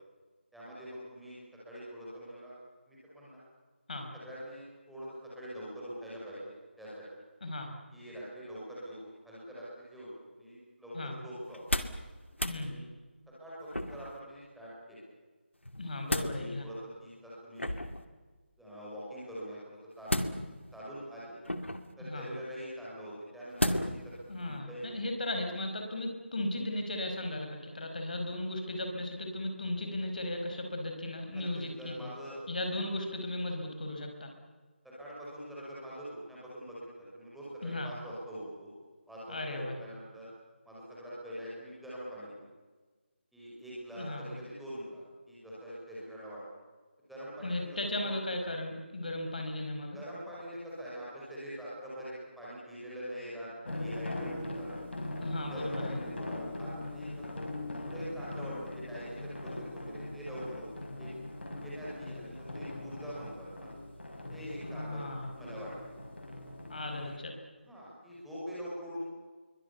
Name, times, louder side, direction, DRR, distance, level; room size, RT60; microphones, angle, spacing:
voice 1, 0.5-1.4 1.7-2.6 2.9-3.4 4.0-6.5 6.8-7.0 7.9-11.6 12.5-12.8 13.4-15.0 16.3-17.7 18.6-20.2 20.7-21.4 22.0-23.6 23.9-24.1 24.4-24.9 31.3-32.4 34.8-38.7 39.1-40.3 40.7-42.3 43.3-46.6 47.1-47.7 48.0-48.1 49.9-54.7 55.3-57.4 57.9-61.1 61.6-63.7 64.3-65.0 65.3-65.7 66.8-67.1 67.6-69.0, equal, ahead, -9 dB, 5.7 m, -44 dB
sound 1, 11.5-12.0 12.3-12.6 13.7-14.2 15.6-16.4 17.6-18.1 20.1-20.7 21.5-21.9 23.6-24.1 24.5-24.6, left 1 dB, 80° left, 2.5 m, -32 dB
voice 2, 12.4-12.7 15.8-16.7 22.0-22.3 24.3-32.1 32.5-34.3 37.6-37.9 39.3-39.7 44.0-44.3 47.4-50.0 55.2-56.0 64.6-65.3 66.7-67.3, left 1 dB, 45° left, 4 dB, 5.2 m, -36 dB
sound 2, 53.7-67.2, left 1 dB, 65° left, 6.0 m, -41 dB
29.5 x 23.5 x 7.1 m, 1.3 s
figure-of-eight pair, 160°, 6 cm